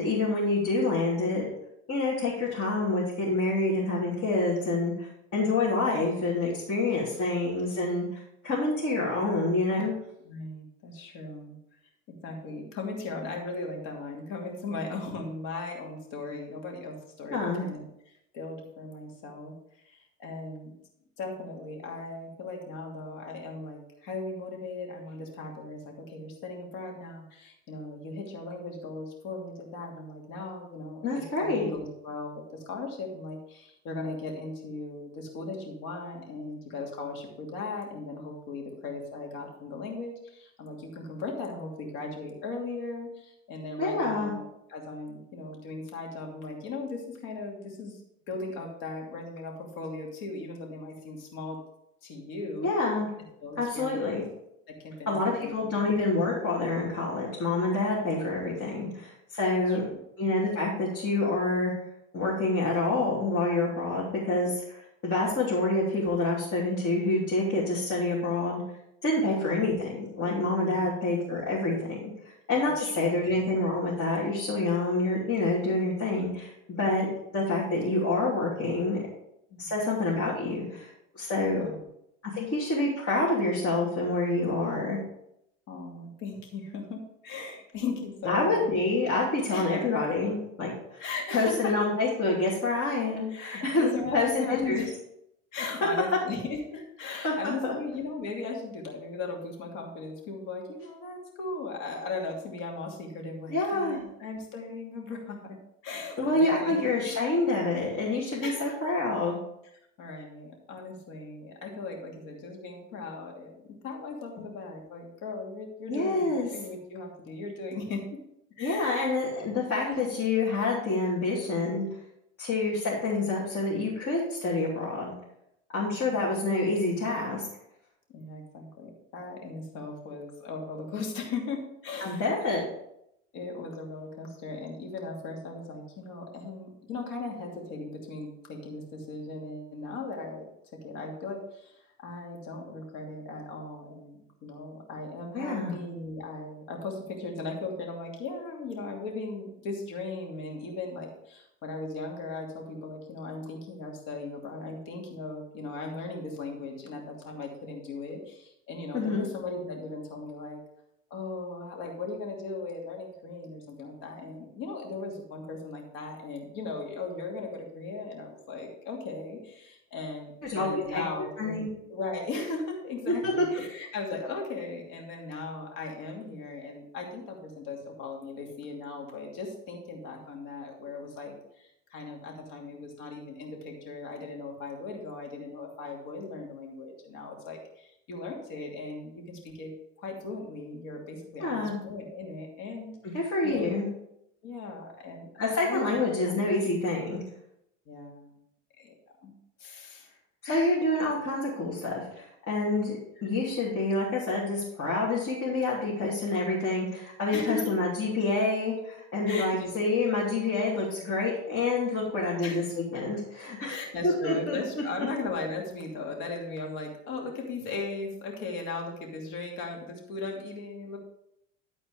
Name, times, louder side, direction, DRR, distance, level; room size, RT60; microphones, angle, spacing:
voice 1, 0.0-1.4 1.9-9.9 17.3-17.6 31.0-31.7 43.8-44.3 52.6-53.1 53.6-54.2 55.1-59.8 60.2-61.7 62.1-68.6 69.0-72.1 72.5-79.0 79.6-80.9 81.1-81.7 82.2-85.0 88.2-91.0 91.3-94.8 96.0-96.1 97.2-97.7 103.5-104.0 106.2-109.4 115.9-116.5 118.6-121.8 122.4-125.1 125.7-127.5 132.0-132.6 145.3-145.7 158.9-159.3 170.4-171.0 171.4-171.7 173.1-173.5 191.4-191.7 193.0-193.9 195.4-197.2 200.5-213.8 214.0-214.6 215.0-215.1, left 2 dB, 35° left, -6 dB, 2.9 m, -27 dB
voice 2, 10.2-11.6 12.2-19.5 19.8-20.7 21.2-51.6 52.0-52.7 53.4-54.2 54.7-55.6 59.5-60.0 69.1-69.4 70.6-70.9 72.8-73.1 79.5-79.7 81.4-81.8 85.7-88.7 89.5-90.0 91.0-91.7 93.3-94.9 95.5-105.6 105.8-107.2 108.4-108.9 110.0-118.2 118.6-119.1 119.9-120.1 121.3-121.4 128.1-132.7 133.3-140.5 140.8-160.6 161.1-171.3 171.9-189.7 190.0-193.1 193.4-193.7 194.4-196.4 197.9-198.3 198.8-198.9 199.2-200.2 200.4-200.7 207.3-207.7 209.3-209.7 212.4-213.0 213.7-221.0, left 3 dB, 60° left, 0 dB, 2.8 m, -38 dB
12.5 x 4.3 x 5.0 m, 0.79 s
hypercardioid pair, 80°, 37 cm